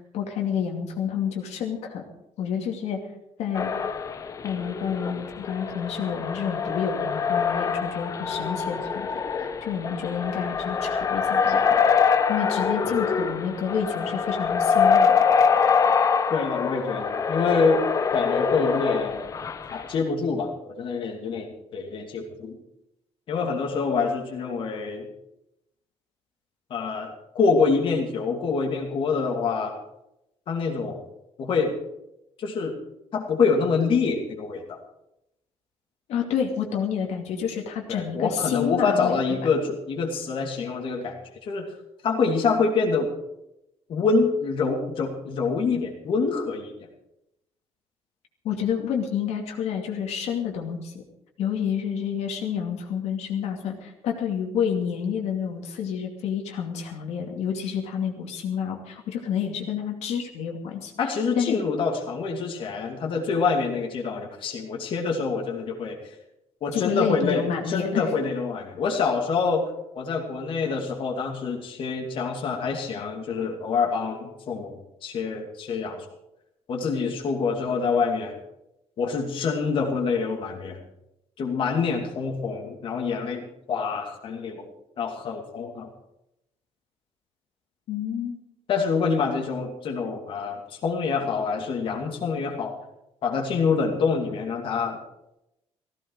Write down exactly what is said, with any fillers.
剥开那个洋葱，他们就生啃。我觉得这些在在南方人眼中，当然可能是我们这种独有的南方人眼中觉得很神奇的存在，就我们觉得应该还是要炒一下才好，因为直接进口的那个味觉是非常的鲜味的。对的，我也觉得，因为感觉会有点啊接不住吧，我真的有点有点对有点接不住，因为很多时候我还是去认为，呃，过过一遍油，过过一遍锅的的话，它那种不会，就是它不会有那么烈那个味道。啊，对，我懂你的感觉，就是它整一个我可能无法找到一个一个词来形容这个感觉，就是它会一下会变得温柔柔柔一点，温和一点。我觉得问题应该出在就是生的东西，尤其是这些生洋葱跟生大蒜，它对于胃粘液的那种刺激是非常强烈的，尤其是它那股辛辣味，我觉得可能也是跟它汁水有关系。它其实进入到肠胃之前，它在最外面那个阶段我就不行，我切的时候我真的就会，我真的会累，真的会泪流满面。我小时候我在国内的时候，当时切姜蒜还行，就是偶尔帮父母切切洋葱。我自己出国之后在外面，我是真的会泪流满面，就满脸通红，然后眼泪哗横流，然后很红很红。嗯，但是如果你把这种这种呃葱也好，还是洋葱也好，把它进入冷冻里面，让它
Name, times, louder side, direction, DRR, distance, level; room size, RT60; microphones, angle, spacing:
voice 1, 0.1-2.0 2.4-3.0 3.4-3.7 4.4-9.1 9.6-11.8 12.3-15.1 36.1-39.2 48.4-51.0 51.4-60.9 61.4-61.6 66.7-68.1 87.9-88.4, left 7 dB, 75° left, 1 dB, 2.6 m, -29 dB
sound 1, 3.5-19.9, left 6 dB, 30° left, 0.9 m, -24 dB
voice 2, 16.3-17.8 18.1-19.2 19.7-22.6 23.3-25.1 26.7-29.7 30.5-31.0 31.4-31.8 32.4-32.7 33.1-34.8 37.9-41.1 41.4-41.7 42.0-43.1 43.9-46.7 61.0-66.0 66.6-69.7 69.9-76.1 76.7-78.3 79.0-80.8 81.4-84.7 85.0-85.9 88.7-92.7 93.2-95.0, left 4 dB, 50° left, 1 dB, 2.6 m, -26 dB
16.0 x 15.5 x 4.8 m, 0.84 s
cardioid pair, 165°, 11 cm